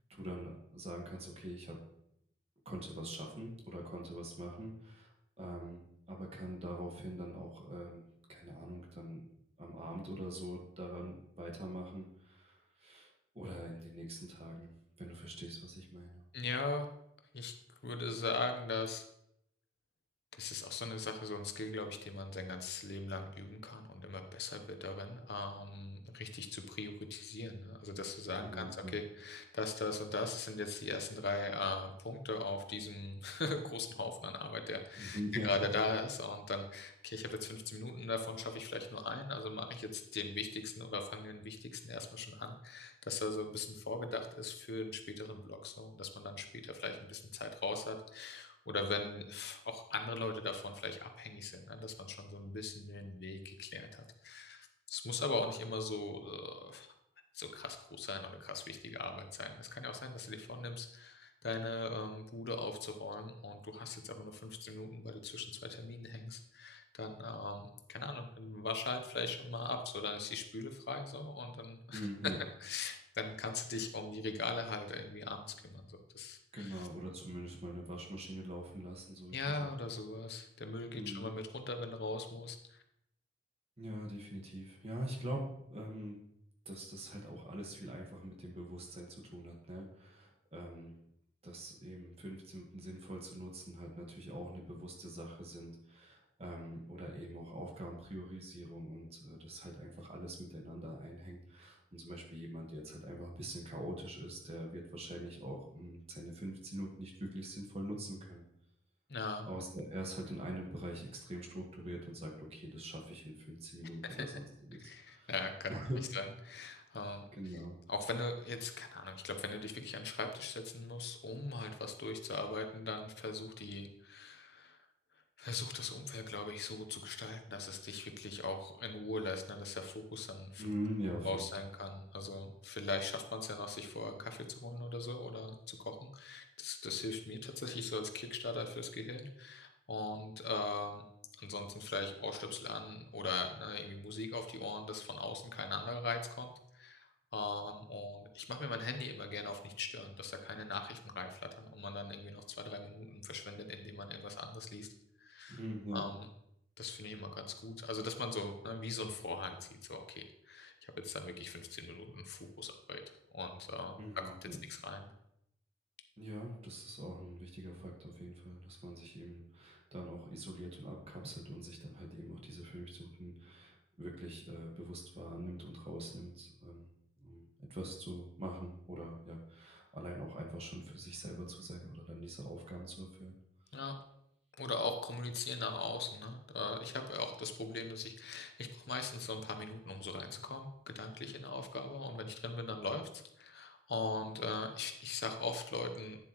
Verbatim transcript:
du dann sagen kannst: „Okay, ich habe konnte was schaffen oder konnte was machen“, ähm, aber kann daraufhin dann auch, ähm, keine Ahnung, dann am Abend oder so daran weitermachen oder in den nächsten Tagen, wenn du verstehst, was ich meine. Ja, ich würde sagen, dass das ist auch so 'ne Sache, so 'n Skill, glaube ich, den man sein ganzes Leben lang üben kann und immer besser wird darin, ähm, richtig zu priorisieren, ne? Also, dass du sagen Mhm, kannst: mhm. „Okay, das, das und das sind jetzt die ersten drei, äh, Punkte auf diesem großen Haufen an Arbeit, der Mhm, der grade ja. da ist.“ Und dann: „Okay, ich habe jetzt fünfzehn Minuten, davon schaffe ich vielleicht nur einen, also mache ich jetzt den wichtigsten oder fange den wichtigsten erst mal schon an.“ Dass da so 'n bisschen vorgedacht ist für 'n späteren Block so, dass man dann später vielleicht 'n bisschen Zeit raus hat. Oder wenn auch andere Leute davon vielleicht abhängig sind, ne, dass man schon so 'n bisschen den Weg geklärt hat. Es muss aber auch nicht immer so, äh, so krass groß sein oder krass wichtige Arbeit sein. Es kann ja auch sein, dass du dir vornimmst, deine, ähm, Bude aufzuräumen und du hast jetzt aber nur fünfzehn Minuten, weil du zwischen zwei Terminen hängst. Dann, ähm, keine Ahnung, dann wasche halt vielleicht schon mal ab, so, dann ist die Spüle frei so und dann Mhm, ja. dann kannst du dich um die Regale halt irgendwie abends kümmern, so. Das Genau, oder zumindest mal 'ne Waschmaschine laufen lassen, so in die Ja, oder Richtung. so was. Der Müll geht schon mal Mhm. mit runter, wenn du raus musst. Ja, definitiv. Ja, ich glaube, ähm, dass das halt auch alles viel einfach mit dem Bewusstsein zu tun hat, ne? Ähm, dass eben fünfzehn Minuten sinnvoll zu nutzen halt natürlich auch 'ne bewusste Sache sind, ähm, oder eben auch Aufgabenpriorisierung und, äh, das halt einfach alles miteinander einhängt. Und zum Beispiel jemand, der jetzt halt einfach 'n bisschen chaotisch ist, der wird wahrscheinlich auch, hm, seine fünfzehn Minuten nicht wirklich sinnvoll nutzen können. Ja. Außer er ist halt in einem Bereich extrem strukturiert und sagt: „Okay, das schaffe ich in fünfzehn Minuten“ oder Sonstiges. Ja, kann natürlich sein. Ähm, Genau. auch wenn du jetzt keine Ahnung, ich glaube, wenn du dich wirklich an 'n Schreibtisch setzen musst, um halt was durchzuarbeiten, dann versuch die versuch das Umfeld, glaube ich, so zu gestalten, dass es dich wirklich auch in Ruhe lässt, ne, dass der Fokus dann Mhm, ja, auf raus jeden sein Fall. kann. Also, vielleicht schafft man's ja noch, sich vorher Kaffee zu holen oder so oder zu kochen. Das das hilft mir tatsächlich so als Kickstarter fürs Gehirn. Und, ähm, ansonsten vielleicht Ohrstöpsel an oder, ne, irgendwie Musik auf die Ohren, dass von außen kein anderer Reiz kommt. Ähm, und ich mache mir mein Handy immer gerne auf nicht stören, dass da keine Nachrichten reinflattern und man dann irgendwie noch zwei, drei Minuten verschwendet, indem man irgendwas anderes liest. Mhm, ja. Ähm, das finde ich immer ganz gut. Also, dass man so, ne, wie so 'n Vorhang zieht, so: „Okay, ich habe jetzt da wirklich fünfzehn Minuten Fokusarbeit und, äh, da Mhm, kommt jetzt ja. nix rein.“ Ja, das ist auch 'n wichtiger Faktor auf jeden Fall, dass man sich eben dann auch isoliert und abkapselt und sich dann halt eben auch diese fünfzehn Minuten wirklich, äh, bewusst wahrnimmt und rausnimmt, ähm, um etwas zu machen oder ja, allein auch einfach schon für sich selber zu sein oder dann diese Aufgaben zu erfüllen. Ja. Oder auch kommunizieren nach außen, ne? Äh, ich habe ja auch das Problem, dass ich ich brauche meistens so 'n paar Minuten, um so reinzukommen, gedanklich in 'ne Aufgabe und wenn ich drin bin, dann läuft's. Und, äh, ich ich sage oft Leuten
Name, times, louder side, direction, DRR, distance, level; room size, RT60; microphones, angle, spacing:
voice 1, 0.1-1.8 2.6-9.2 9.6-14.7 15.0-16.2 28.4-28.9 35.0-35.6 71.9-72.4 76.5-79.7 81.0-81.3 83.8-86.2 86.6-90.9 91.4-108.4 109.4-115.3 115.7-116.0 116.9-117.8 130.6-131.5 155.5-156.0 164.0-164.6 166.2-176.9 177.2-183.4 183.7-183.8, right 1 dB, 35° right, 1 dB, 1.5 m, -44 dB
voice 2, 16.3-16.9 17.3-17.5 17.8-19.0 20.3-56.9 57.3-72.0 72.6-76.9 79.3-82.8 109.1-109.5 114.0-114.2 114.8-115.7 116.1-117.2 117.9-124.8 125.4-130.6 131.2-141.0 141.4-154.9 155.2-155.6 155.9-156.3 156.8-163.0 163.3-164.0 164.2-164.4 164.7-165.1 183.7-184.0 184.6-196.2, left 3 dB, 65° left, 7 dB, 0.8 m, -40 dB
9.8 x 7.2 x 3.1 m, 0.75 s
head